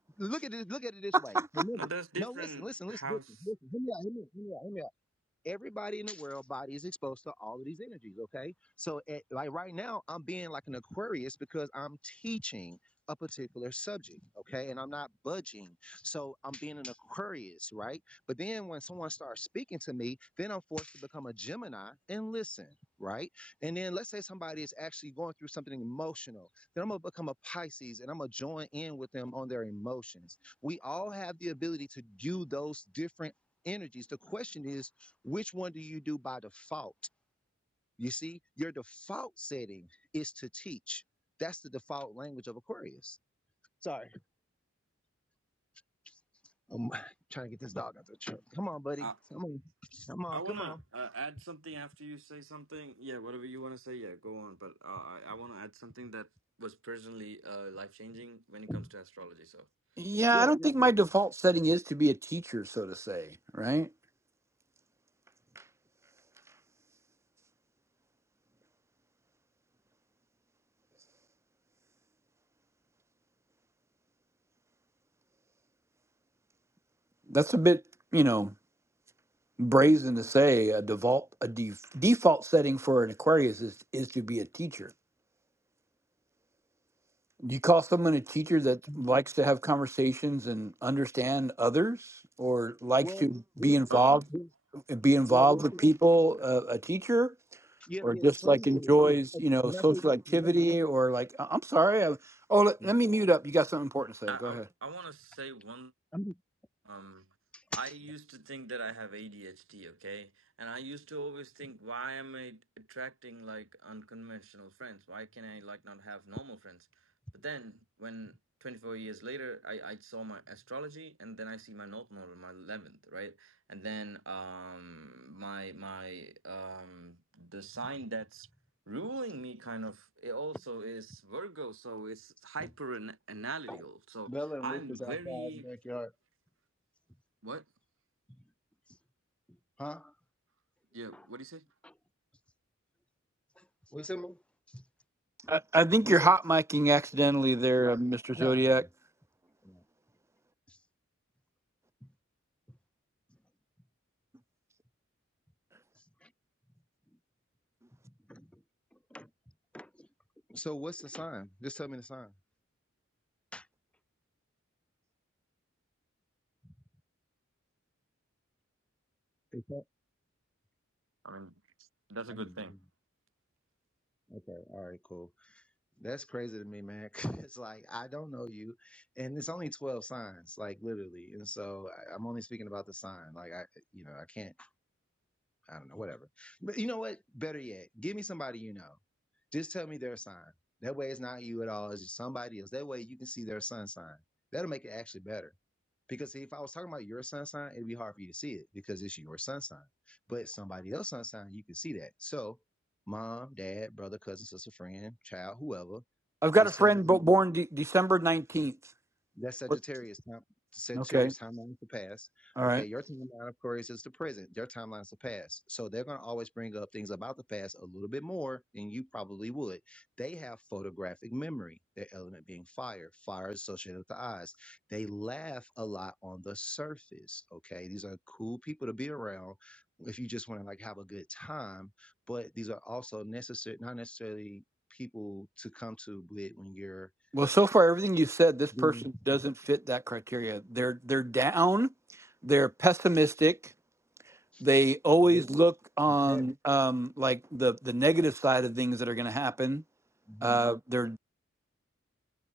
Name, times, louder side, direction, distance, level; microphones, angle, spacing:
voice 1, 0.2-1.9 2.2-4.9 5.4-12.8 13.1-33.3 33.6-36.9 38.0-39.9 40.1-41.0 41.4-43.2 43.8-44.2 46.1-46.2 46.7-49.6 49.9-50.8 58.7-58.9 60.3-60.9 88.9-89.1 93.0-93.8 94.3-94.5 95.3-95.8 97.8-100.5 102.8-102.9 106.1-106.4 107.5-107.9 132.6-132.7 133.7-133.8 134.3-136.1 138.3-138.4 139.5-140.1 141.1-141.3 141.8-141.9 143.6-144.4 144.7-144.8 145.4-145.5 146.0-146.3 148.3-148.9 149.6-149.8 150.7-150.8 152.0-152.1 152.7-152.8 156.0-156.1 158.0-158.6 158.9-159.3 159.7-160.1 160.5-162.3 163.5-163.7 166.6-166.7 169.5-169.8 172.3-172.5 174.3-175.6 176.0-184.7 185.7-189.0 189.5-190.5 190.8-194.2 194.5-195.5 196.1-202.6 203.1-206.0 206.6-207.2 209.3-210.4 210.7-234.6 234.9-237.1 238.7-239.1 244.5-244.7 245.2-245.5 246.2-246.4 250.3-250.6, equal, 5° left, 6.0 m, -41 dB
voice 2, 1.7-3.2 49.0-49.1 50.3-56.3 56.6-59.7 93.9-94.2 104.3-105.9 106.8-107.3 107.7-116.7 117.3-118.3 118.6-128.5 128.9-134.3 134.6-135.6 137.4-137.6 140.9-141.7 171.2-171.5 172.1-172.7, right 3 dB, 80° right, 4.4 m, -42 dB
voice 3, 60.0-63.9 77.3-77.8 78.1-78.5 79.6-84.9 87.4-93.3 93.6-94.2 94.9-97.3 98.0-102.2 102.5-104.5 145.5-148.8 206.4-208.8 210.9-211.3 212.6-212.8 237.3-238.9 239.3-241.9 242.4-243.6 244.6-249.8 250.4-251.2, right 1 dB, 15° right, 0.9 m, -26 dB
head